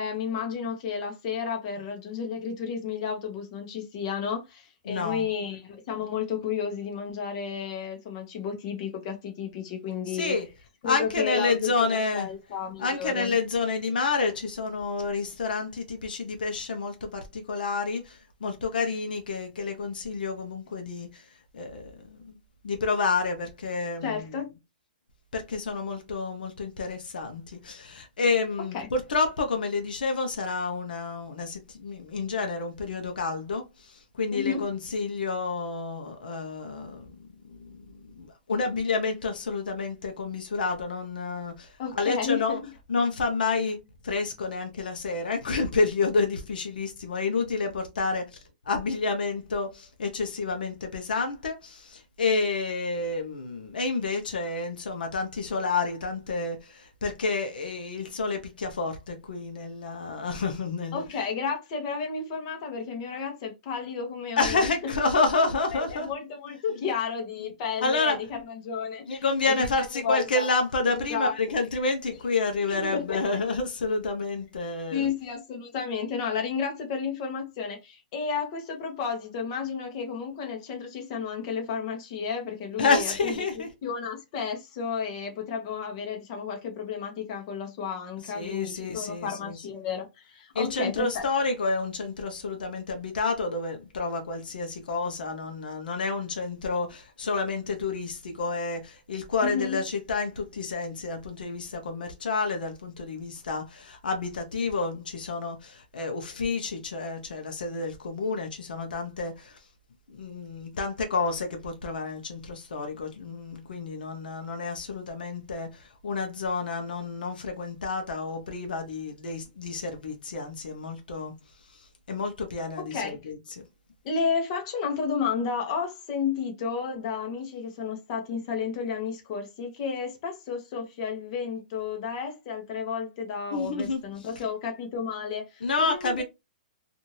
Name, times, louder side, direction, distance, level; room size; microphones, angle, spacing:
voice 1, 0.0-10.4 10.8-13.3 24.0-24.5 28.7-28.9 34.3-34.7 41.8-42.6 60.9-64.7 65.7-70.5 70.9-71.3 72.7-73.2 74.9-83.3 83.8-91.2 99.4-99.8 122.9-123.2 124.0-136.2, left 6 dB, 40° left, 1.0 m, -32 dB
voice 2, 4.8-5.3 10.1-10.5 10.8-12.3 12.8-21.3 21.5-22.4 22.6-24.4 25.3-37.1 37.5-42.6 42.9-43.8 44.0-48.2 48.7-61.2 64.4-66.1 66.7-66.8 67.8-68.2 69.1-75.1 82.8-83.7 88.2-89.6 90.5-109.6 110.1-121.3 121.7-123.6 133.5-134.1 135.6-136.2, left 4 dB, 85° left, 0.8 m, -29 dB
2.6 x 2.6 x 3.0 m
hypercardioid pair, 145°, 5 cm